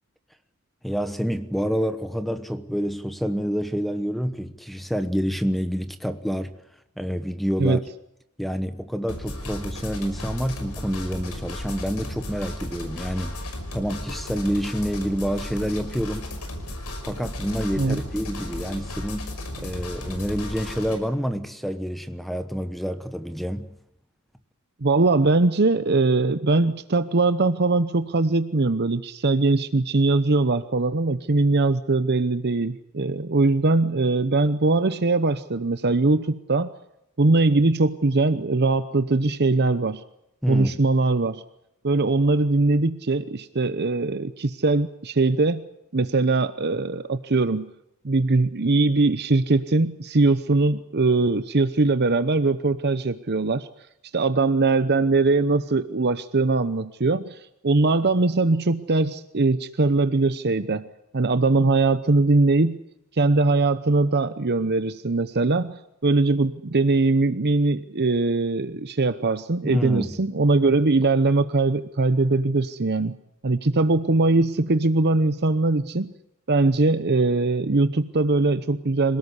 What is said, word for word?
Ya Semih, bu aralar o kadar çok böyle sosyal medyada şeyler görüyorum ki kişisel gelişimle ilgili kitaplar, e, videolar. Evet. Yani o kadar çok profesyonel insan var ki bu konu üzerinde çalışan. Ben de çok merak ediyorum. Yani tamam, kişisel gelişimle ilgili bazı şeyler yapıyorum. Fakat bunlar Hı. yeterli değil gibi. Yani senin e, önerebileceğin şeyler var mı bana kişisel gelişimde hayatıma güzel katabileceğim? Valla bence e, ben kitaplardan falan çok haz etmiyorum. Böyle kişisel gelişim için yazıyorlar falan ama kimin yazdığı belli değil. E, o yüzden e, ben bu ara şeye başladım. Mesela YouTube'da bununla ilgili çok güzel, rahatlatıcı şeyler var. Hmm. Konuşmalar var. Böyle onları dinledikçe işte e, kişisel şeyde mesela e, atıyorum bir gü- iyi bir şirketin C E O'sunun e, C E O'suyla beraber röportaj yapıyorlar. İşte adam nereden nereye nasıl ulaştığını anlatıyor. Onlardan mesela birçok ders e, çıkarılabilir şeyde. Hani adamın hayatını dinleyip kendi hayatına da yön verirsin mesela. Böylece bu deneyimini e, şey yaparsın, Hmm. edinirsin. Ona göre bir ilerleme kayde- kaydedebilirsin yani. Hani kitap okumayı sıkıcı bulan insanlar için bence e, YouTube'da böyle çok güzel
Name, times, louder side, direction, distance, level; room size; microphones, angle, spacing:
voice 1, 0.8-6.5 7.0-7.8 8.4-13.4 13.7-16.4 17.0-23.7 40.4-40.8 69.6-70.1, equal, ahead, 1.1 m, -28 dB
sound 1, 9.1-21.0, left 1 dB, 85° left, 5.8 m, -35 dB
voice 2, 24.8-36.7 37.2-40.0 40.5-41.4 41.8-45.6 45.9-47.7 48.0-53.7 54.1-57.4 57.6-60.9 61.1-62.8 63.2-73.2 73.4-76.1 76.5-79.2, right 3 dB, 50° right, 0.9 m, -21 dB
27.0 x 18.5 x 8.2 m
head